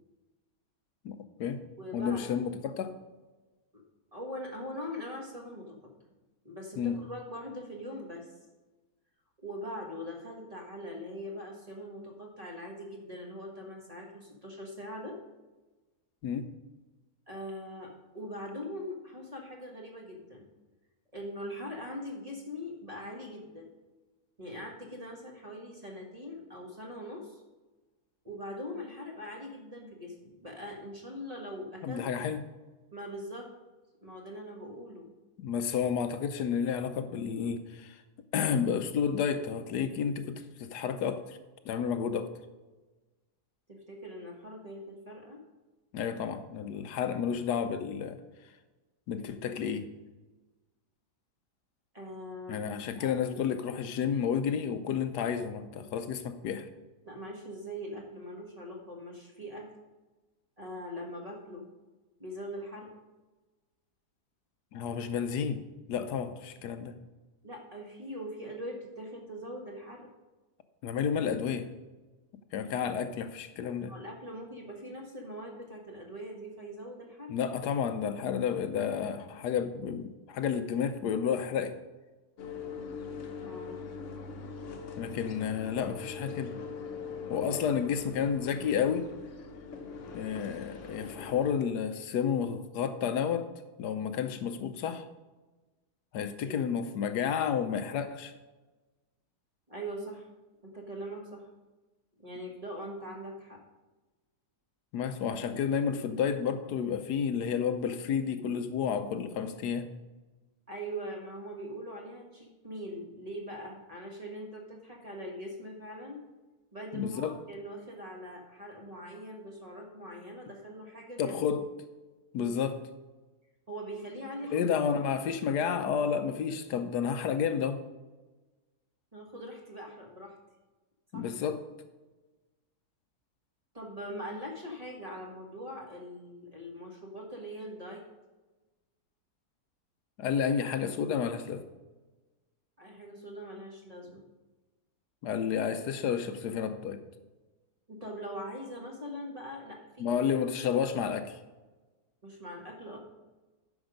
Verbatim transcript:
اوكي. هو ده مش سام متقطع؟ هو هو نوع من انواع السمك المتقطع، بس بتاكل امم. وجبة واحدة في اليوم بس. وبعده دخلت على اللي هي بقى الصيام المتقطع العادي جدا، اللي هو ثماني ساعات و16 ساعة ده. امم. آه وبعدهم حصل حاجة غريبة جدا، انه الحرق عندي في جسمي بقى عالي جدا. يعني قعدت كده مثلا حوالي سنتين او سنة ونص، وبعدهم الحرق بقى عالي جدا في جسمي بقى، ان شاء الله لو طب دي اكلت. حاجة حلوة. ما بالظبط، ما هو ده اللي انا بقوله. بس هو ما اعتقدش ان ليه علاقة بال باسلوب الدايت. هتلاقيك انت كنت بتتحركي اكتر، بتعملي مجهود اكتر. تفتكر ان الحركة هي كانت فارقة؟ ايوه طبعا، الحرق ملوش دعوة بال بنت بتاكلي ايه. يعني آه عشان كده الناس بتقول لك روح الجيم واجري وكل اللي انت عايزه، ما انت خلاص جسمك بيحرق. لا معلش، ازاي الاكل ملوش علاقة؟ مش في اكل آه لما باكله بيزود الحرق؟ هو مش بنزين، لا طبعا مفيش الكلام ده. لا، في وفي ادوية بتتاخد تزود الحرق. انا مالي ومال الادويه، يعني كان على الاكل مفيش الكلام هو ده. الاكل ممكن يبقى فيه نفس المواد بتاعت الادوية دي فيزود الحرق. لا طبعا، ده الحرق ده ده حاجه ب... حاجه للدماغ بيقول له احرقي. اه. لكن آه، لا مفيش حاجه كده. هو اصلا الجسم كان ذكي قوي. آه، في حوار الصيام المتقطع دوت، لو ما كانش مظبوط صح هيفتكر انه في مجاعه وما يحرقش. ايوه صح، انت كلامك صح، يعني في ده انت عندك حق. بس وعشان كده دايما في الدايت برضه بيبقى فيه اللي هي الوجبه الفري دي كل اسبوع او كل خمس ايام. ايوه، ما هما بيقولوا عليها تشيت ميل ليه بقى؟ علشان انت بتضحك على الجسم فعلا، بعد ما هو بالظبط. كان واخد على حرق معين بسعرات معينة دخله حاجة طب غير. خد. بالظبط. هو بيخليه يعلي ايه ده، هو انا حرارته. ما فيش مجاعة؟ اه لا ما فيش، طب ده انا هحرق جامد اهو. انا خد راحتي بقى، احرق براحتي. صح. بالظبط. طب ما قالكش حاجة على موضوع ال- المشروبات اللي هي الدايت؟ قال لي اي حاجة سودا مالهاش لازمة. اي حاجة سودا ملهاش لازمة. قال لي عايز تشرب اشرب سيفينات دايت. طب لو عايزة مثلا بقى، لا في ما قال لي ما تشربهاش مع الاكل. مش مع الاكل اه.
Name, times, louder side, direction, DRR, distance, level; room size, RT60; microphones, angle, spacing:
voice 1, 1.0-1.6 1.9-2.9 6.8-7.0 16.2-16.5 31.8-32.4 35.4-38.0 38.3-41.4 41.6-42.3 45.9-48.2 49.1-49.9 52.5-56.7 64.7-65.6 65.9-66.9 70.8-71.7 72.5-73.9 77.3-81.8 85.0-86.5 87.3-89.1 90.1-93.5 93.8-95.1 96.1-98.3 104.9-109.9 116.9-117.3 121.2-121.6 122.3-122.8 124.5-127.8 131.1-131.6 140.2-141.6 145.2-147.0 150.0-151.4, left 7 dB, 90° left, 10 dB, 1.3 m, -31 dB
voice 2, 1.8-2.4 4.1-5.8 6.4-8.3 9.4-15.2 17.3-20.5 21.1-23.7 24.4-27.4 28.2-32.0 32.9-33.5 34.0-35.1 43.7-45.4 51.9-52.6 52.9-53.1 57.0-59.7 60.6-61.7 62.2-62.9 67.4-70.1 73.9-77.4 83.4-83.8 96.4-96.6 99.7-100.3 100.6-101.5 102.2-103.6 110.7-116.2 116.7-121.3 122.4-122.5 123.7-124.7 129.1-130.4 131.1-131.3 133.7-138.0 142.8-144.2 147.9-150.1 152.2-153.0, equal, 25° right, 0 dB, 1.6 m, -42 dB
sound 1, 82.4-91.5, left 5 dB, 55° left, 1.2 m, -42 dB
9.9 x 6.2 x 5.2 m, 1.2 s
omnidirectional pair, 1.7 m